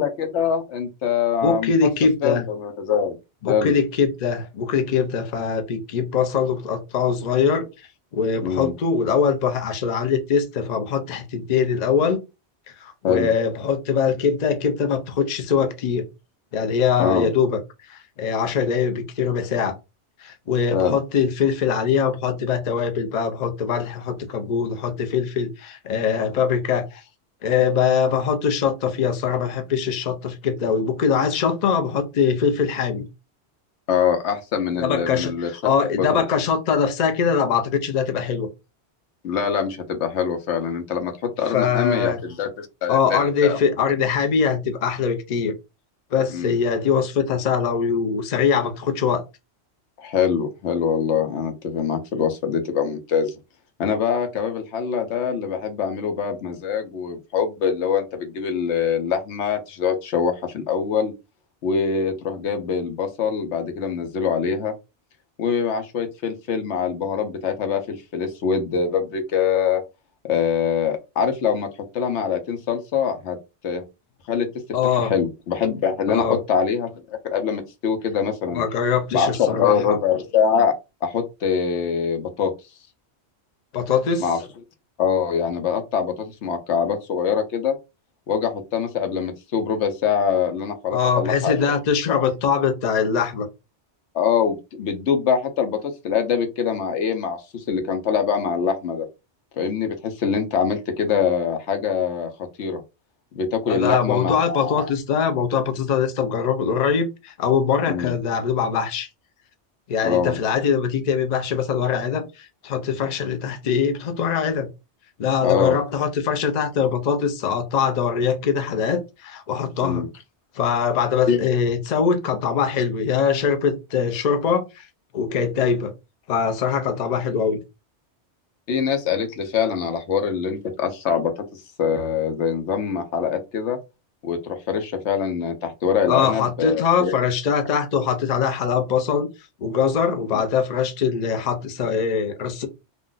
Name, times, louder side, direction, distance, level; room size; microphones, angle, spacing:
voice 1, 0.0-1.9 2.2-3.2 3.5-3.7 8.4-8.7 13.0-13.3 17.0-17.3 20.7-21.0 33.9-35.5 36.2-36.3 39.2-41.1 41.4-43.6 46.3-46.5 50.0-53.3 53.8-61.1 61.6-64.7 65.4-69.8 70.2-71.7 71.9-73.4 73.6-73.8 74.3-74.5 74.9-78.6 79.1-80.7 81.0-82.5 84.2-84.4 85.0-87.8 88.3-91.8 92.1-92.2 94.1-95.8 96.0-97.4 97.7-99.1 99.6-102.3 102.6-102.8 103.3-104.9 107.9-108.1 110.0-110.4 115.4-115.8 119.8-120.1 121.3-121.4 128.7-133.8 134.2-137.1, left 7 dB, 85° left, 1.0 m, -23 dB
voice 2, 1.4-2.4 3.4-7.7 8.1-12.2 12.8-16.1 16.5-17.6 17.9-19.8 20.2-27.0 27.4-33.1 34.8-38.5 41.5-42.2 42.9-45.5 46.1-49.2 74.7-75.1 76.1-76.4 78.5-80.0 83.7-84.3 90.9-93.5 103.7-109.1 109.9-114.7 115.2-120.0 120.6-124.9 125.1-125.9 126.3-127.6 136.1-139.3 139.6-142.7, left 6 dB, 50° left, 0.6 m, -22 dB
2.4 x 2.2 x 3.7 m
omnidirectional pair, 1.2 m